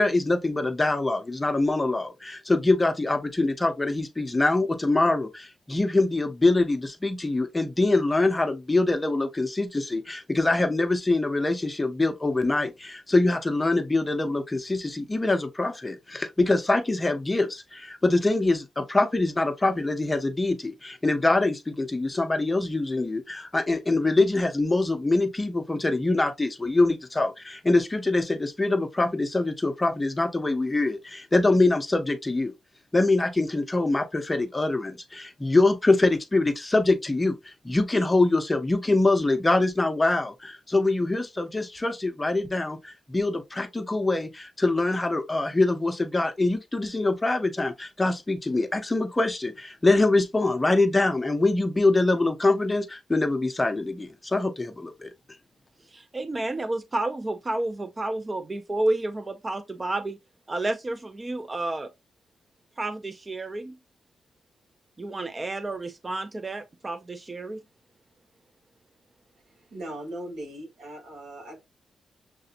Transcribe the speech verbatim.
is nothing but a dialogue. It's not a monologue. So give God the opportunity to talk, whether he speaks now or tomorrow. Give him the ability to speak to you, and then learn how to build that level of consistency, because I have never seen a relationship built overnight. So you have to learn to build that level of consistency, even as a prophet, because psychics have gifts. But the thing is, a prophet is not a prophet unless he has a deity. And if God ain't speaking to you, somebody else using you. Uh, and, and religion has muzzled many people from telling you not this, well, you don't need to talk. In the scripture, they said the spirit of a prophet is subject to a prophet. Is not the way we hear it. That don't mean I'm subject to you. That means I can control my prophetic utterance. Your prophetic spirit is subject to you. You can hold yourself. You can muzzle it. God is not wild. So when you hear stuff, just trust it, write it down, build a practical way to learn how to uh, hear the voice of God. And you can do this in your private time. God, speak to me. Ask him a question. Let him respond. Write it down. And when you build that level of confidence, you'll never be silent again. So I hope to help a little bit. Amen. That was powerful, powerful, powerful. Before we hear from Apostle Bobby, uh, let's hear from you, uh, Prophetess Sherry. You want to add or respond to that, Prophetess Sherry? No, no need. Uh, uh, I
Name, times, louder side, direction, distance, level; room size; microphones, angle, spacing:
voice 1, 0.0-32.5 32.9-55.1, left 2 dB, 15° left, 0.7 m, -24 dB
voice 2, 55.9-60.2 60.5-61.9 62.8-63.8 65.0-67.6, right 2 dB, 20° right, 0.4 m, -30 dB
voice 3, 69.7-71.6, right 1 dB, 85° right, 2.3 m, -39 dB
6.6 x 2.7 x 2.5 m
wide cardioid pair, 155°, 0 cm